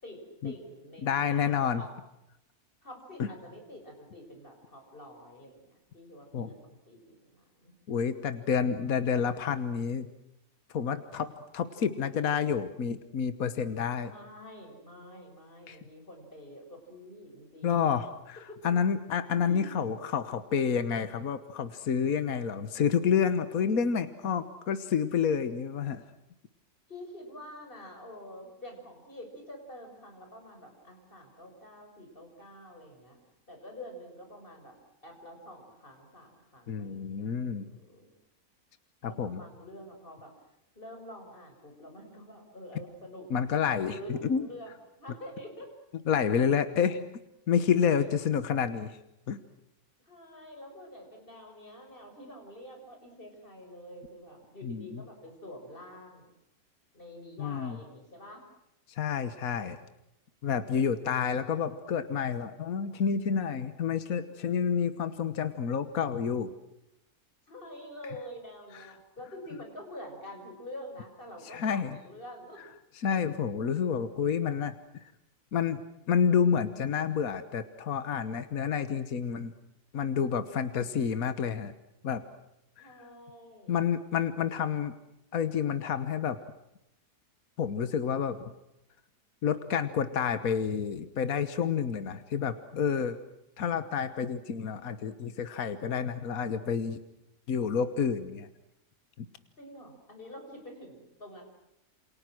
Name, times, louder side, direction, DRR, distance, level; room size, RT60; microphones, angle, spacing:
voice 1, 0.0-1.9 2.8-7.7 14.1-17.9 18.5-18.6 19.3-19.9 26.9-33.2 33.5-34.7 35.0-38.1 39.0-40.3 40.7-43.3 43.9-45.7 47.9-48.1 50.0-56.3 56.9-58.4 61.0-61.7 67.5-72.6 73.1-73.2 82.8-83.9 99.6-101.4, equal, 35° left, 3 dB, 6.5 m, -47 dB
voice 2, 1.0-1.8 3.2-3.3 6.3-6.5 7.9-10.1 10.7-11.3 11.5-14.1 15.7-15.8 17.6-18.4 18.6-26.0 36.7-37.7 39.0-39.4 43.3-44.5 46.1-47.0 47.5-49.0 49.3-49.4 54.6-55.0 57.4-57.8 58.9-59.8 60.4-66.5 71.5-72.0 73.0-74.8 75.5-75.8 76.1-79.5 79.9-81.7 82.0-82.2 82.8-82.9 83.7-84.9 85.3-86.4 87.6-88.4 89.4-93.2 93.6-97.0 97.5-98.5 99.2-99.3, left 7 dB, 70° left, 11 dB, 1.7 m, -29 dB
28.5 x 27.5 x 6.3 m, 0.86 s
omnidirectional pair, 1.5 m